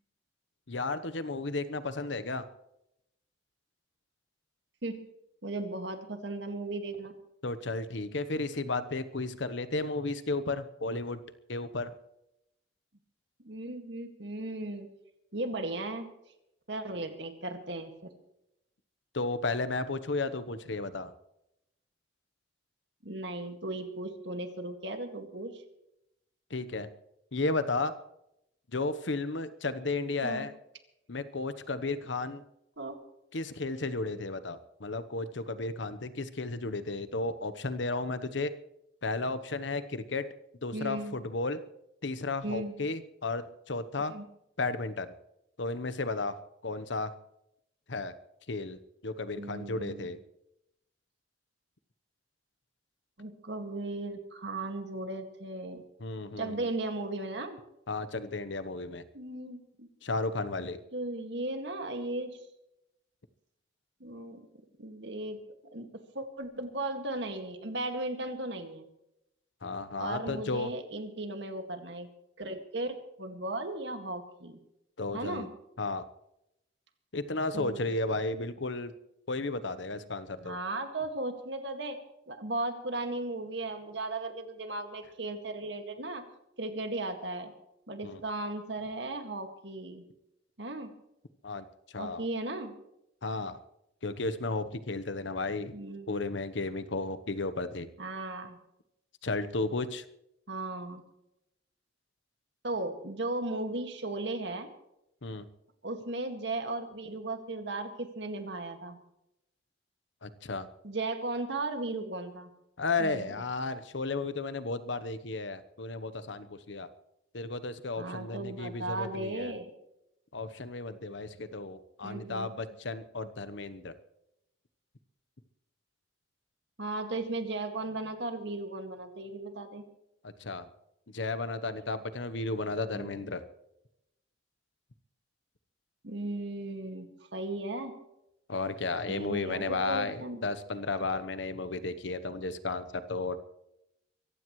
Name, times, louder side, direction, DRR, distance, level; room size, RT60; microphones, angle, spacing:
voice 1, 0.7-2.5 7.4-11.2 11.5-11.9 16.9-17.0 19.1-21.1 26.5-26.9 27.3-27.9 28.7-30.5 31.1-32.4 33.3-38.5 39.0-40.2 40.6-41.6 42.0-44.1 44.6-45.1 45.6-46.4 46.6-47.1 47.9-48.1 48.5-50.2 56.0-56.7 57.9-59.0 60.0-60.8 69.6-70.7 75.0-75.5 75.8-76.0 77.1-78.9 79.3-80.6 88.0-88.2 91.4-91.6 91.9-92.2 93.2-93.6 94.0-95.7 96.1-97.9 99.2-100.0 105.2-105.5 110.2-110.7 112.8-116.9 117.3-119.5 120.3-123.9 130.4-130.6 131.1-133.4 138.5-143.4, left 3 dB, 75° left, 12 dB, 1.0 m, -33 dB
voice 2, 5.4-7.1 13.4-14.9 15.3-16.1 16.7-18.1 23.0-25.6 30.2-30.5 32.8-33.0 40.7-41.1 42.4-42.9 44.1-44.2 49.4-50.1 53.2-55.8 56.4-57.6 59.1-59.9 60.9-62.4 64.0-64.4 64.8-65.4 65.7-65.9 66.1-68.9 70.0-72.1 72.4-74.6 75.1-75.5 77.5-77.9 80.4-82.0 82.3-86.2 86.6-87.5 87.9-90.0 90.6-90.9 92.0-92.7 95.7-96.1 98.0-98.6 100.5-101.0 102.6-104.7 105.8-109.0 110.8-112.5 113.0-113.3 118.0-119.7 122.0-122.5 126.8-129.8 132.9-133.3 136.0-137.9 139.1-140.4, right 2 dB, 65° right, 6 dB, 2.0 m, -36 dB
24.0 x 15.0 x 3.2 m, 0.83 s
head